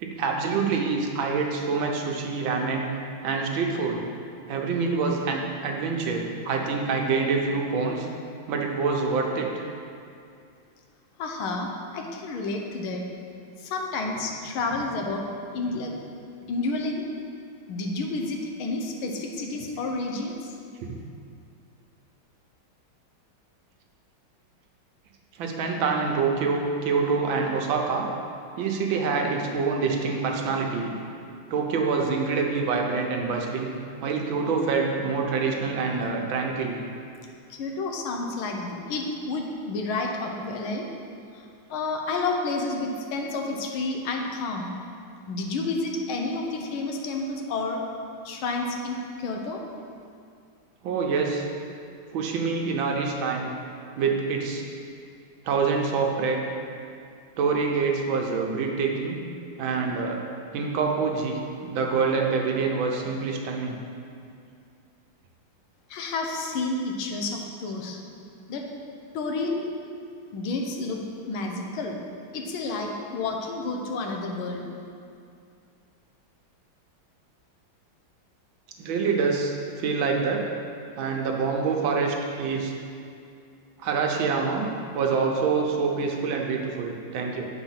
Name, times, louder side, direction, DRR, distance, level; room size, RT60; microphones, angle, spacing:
voice 1, 0.0-2.9 3.2-4.0 4.5-8.1 8.5-9.7 20.9-21.0 25.4-28.1 28.6-30.9 31.5-33.7 34.0-36.8 50.8-51.5 52.1-53.5 54.0-54.6 55.4-56.4 57.4-59.2 59.6-60.2 60.5-63.8 78.8-80.4 81.0-82.7 83.8-87.5, right 4 dB, 75° right, 1 dB, 1.6 m, -26 dB
voice 2, 11.2-13.0 13.6-15.2 15.5-16.0 16.5-17.1 17.7-20.5 37.5-40.9 41.3-41.4 41.7-44.7 45.3-47.8 48.2-49.7 65.9-68.0 68.5-68.7 69.1-69.7 70.3-72.0 72.3-74.7, left 3 dB, 90° left, 2 dB, 1.7 m, -30 dB
8.1 x 4.4 x 5.8 m, 2.4 s
omnidirectional pair, 2.2 m